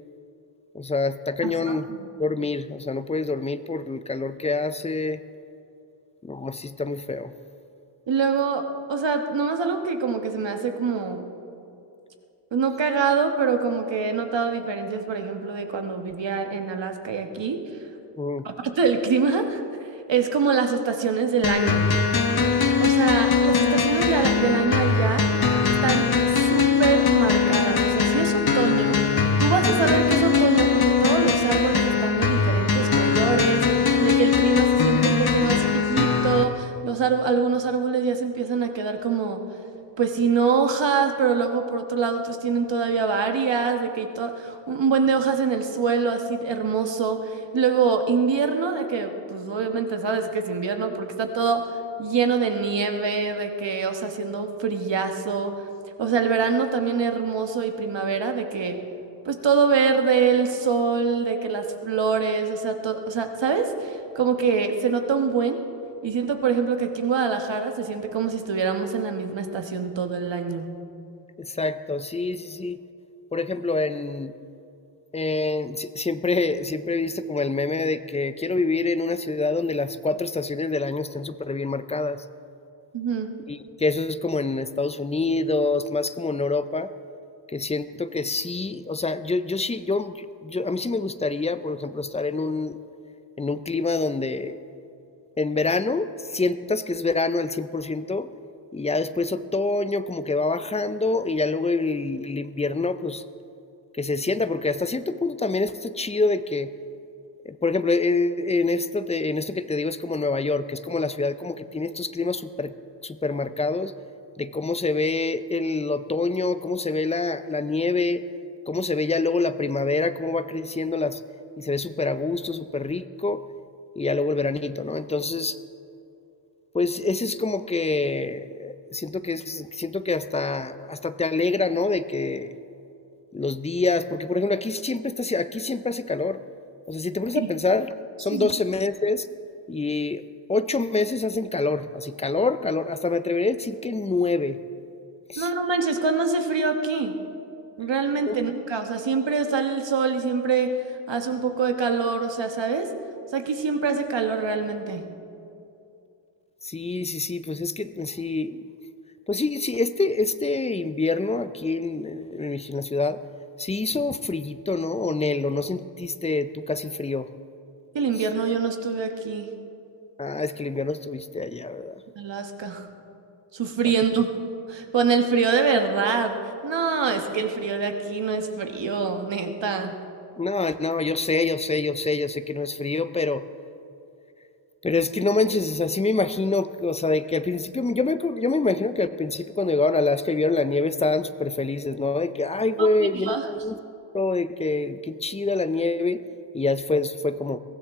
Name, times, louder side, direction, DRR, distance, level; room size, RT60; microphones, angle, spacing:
voice 1, 0.7-1.9 2.2-5.2 6.2-7.3 18.2-18.5 71.4-72.8 73.3-74.3 75.1-82.2 83.5-86.9 87.5-92.8 93.4-94.6 95.4-98.3 98.7-103.2 104.0-106.7 107.5-112.7 113.0-113.9 114.4-118.2 118.7-121.2 121.6-123.4 124.0-125.6 126.7-132.5 133.3-136.4 136.9-137.9 138.2-139.3 139.7-140.2 140.5-144.6 145.3-145.5 148.3-148.5 156.6-158.7 159.3-163.2 163.6-167.3 170.2-172.0 180.4-183.4 184.8-193.8 194.1-196.2 196.5-197.6, left 3 dB, 15° left, 12 dB, 0.4 m, -26 dB
voice 2, 1.4-2.1 8.1-11.2 12.5-17.6 18.4-19.6 20.1-21.9 22.8-25.3 25.7-39.4 40.0-55.5 56.0-58.8 59.2-65.6 66.0-70.7 82.9-83.3 137.3-137.5 138.3-138.5 145.4-147.2 147.8-150.7 151.1-152.9 153.3-155.0 167.9-169.5 172.1-172.9 173.5-174.3 174.7-180.0 192.8-192.9 193.2-193.5, right 5 dB, 70° right, 5 dB, 1.3 m, -24 dB
Piano School, 21.4-36.4, left 6 dB, 55° left, 1.1 m, -21 dB
22.5 x 15.5 x 3.6 m, 2.7 s
wide cardioid pair, 160°, 45 cm